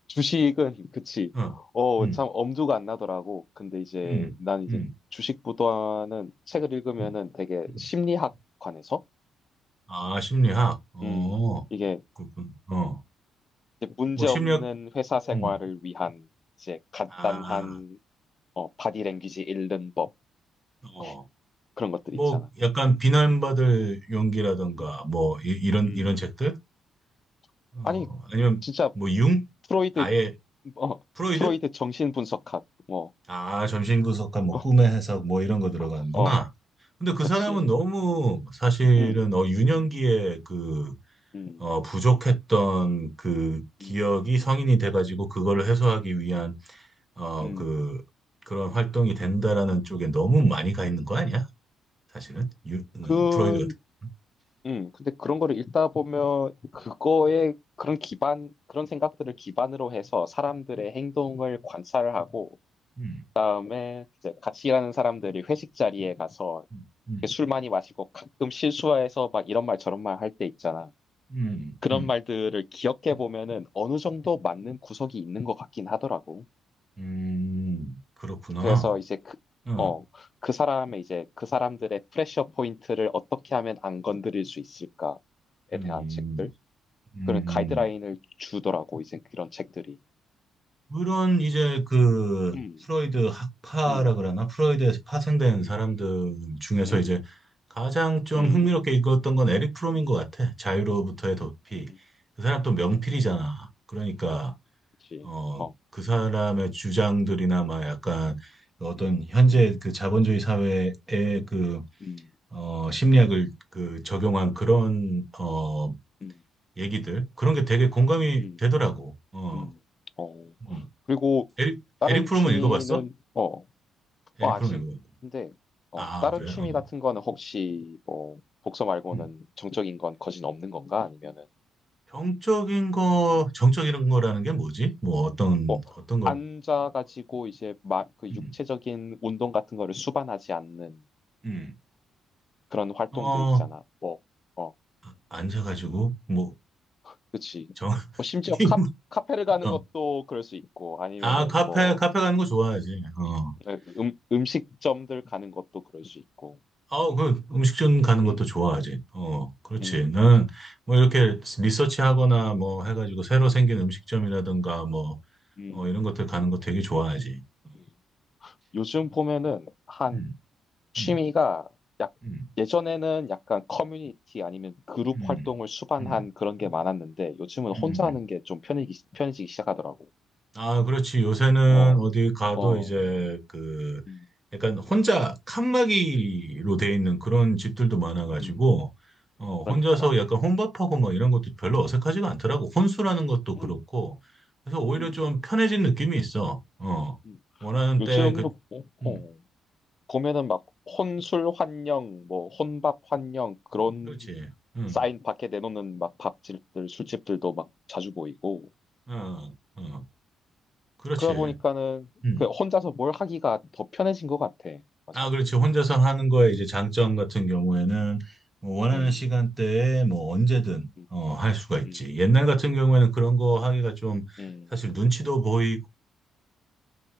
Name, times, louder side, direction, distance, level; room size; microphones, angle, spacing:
voice 1, 0.1-4.8 5.1-8.3 8.6-9.0 11.0-11.4 11.7-12.0 14.0-16.2 16.6-18.0 18.6-20.1 21.0-21.1 21.8-22.2 25.9-26.0 27.8-28.1 28.6-28.9 29.7-30.1 30.8-31.0 31.4-32.6 32.9-33.1 34.5-34.6 36.1-36.4 37.3-37.6 39.0-39.2 41.3-41.6 43.8-43.9 47.4-47.8 53.1-53.7 54.6-62.5 63.4-66.6 67.2-70.9 71.8-76.4 78.6-79.4 79.8-85.2 85.7-86.5 87.3-90.0 92.5-92.8 93.9-94.1 96.9-97.0 98.4-98.7 101.9-102.0 105.1-105.3 105.6-105.7 109.5-109.6 112.0-112.3 116.2-116.3 118.4-118.6 119.5-119.8 120.2-120.8 121.1-121.5 122.0-123.1 123.4-123.6 124.4-124.8 125.2-125.5 125.9-131.5 135.7-135.8 136.2-141.0 142.7-144.2 144.6-144.7 147.1-147.2 147.4-147.7 148.2-148.6 149.3-152.0 153.7-155.6 155.9-156.6 158.2-158.4 159.8-160.1 165.6-165.9 168.4-170.2 170.9-171.7 172.0-172.1 172.6-180.0 181.7-182.0 182.5-182.9 184.1-184.3 188.4-188.6 189.7-189.8 193.6-193.8 194.9-195.1 197.3-197.7 198.0-199.4 200.1-200.6 200.9-204.3 204.9-208.7 211.2-212.1 212.4-214.8 215.1-215.2 218.9-219.2 221.0-221.1 221.9-222.0 224.4-224.7, left 5 dB, 40° left, 0.3 m, -29 dB
voice 2, 9.9-11.6 12.2-13.0 14.2-14.6 15.3-15.5 17.1-17.7 20.8-21.2 22.1-26.5 27.7-28.0 28.3-28.6 29.0-29.5 30.0-30.3 31.2-31.5 33.3-36.5 37.0-40.9 41.6-46.8 47.2-48.0 48.5-51.4 52.1-53.7 63.0-63.2 66.7-67.3 71.3-72.1 77.0-78.9 79.7-79.9 85.7-86.5 87.1-87.8 90.9-97.4 97.7-101.9 102.4-104.5 105.2-105.6 105.9-108.5 108.8-111.8 112.5-116.0 116.8-119.7 120.7-120.8 121.6-121.7 122.1-123.0 124.4-124.9 126.0-126.7 129.1-129.2 132.1-135.8 136.1-136.4 138.3-138.5 141.4-141.7 143.1-143.6 145.3-146.5 147.8-148.1 148.5-148.9 149.6-149.8 151.2-153.5 156.9-165.1 165.7-167.4 170.1-170.3 171.0-171.1 172.3-172.4 175.2-175.5 176.0-176.2 177.7-178.1 180.5-184.0 184.5-188.9 189.4-194.2 194.7-197.2 197.6-198.4 199.0-199.2 204.3-204.5 204.7-205.0 209.1-210.0 211.0-211.5 212.2-212.4 215.1-218.3 218.6-220.8 221.1-224.5 224.7-225.9, right 3 dB, 20° right, 1.1 m, -24 dB
3.5 x 2.8 x 2.8 m
cardioid pair, 90°, 0 cm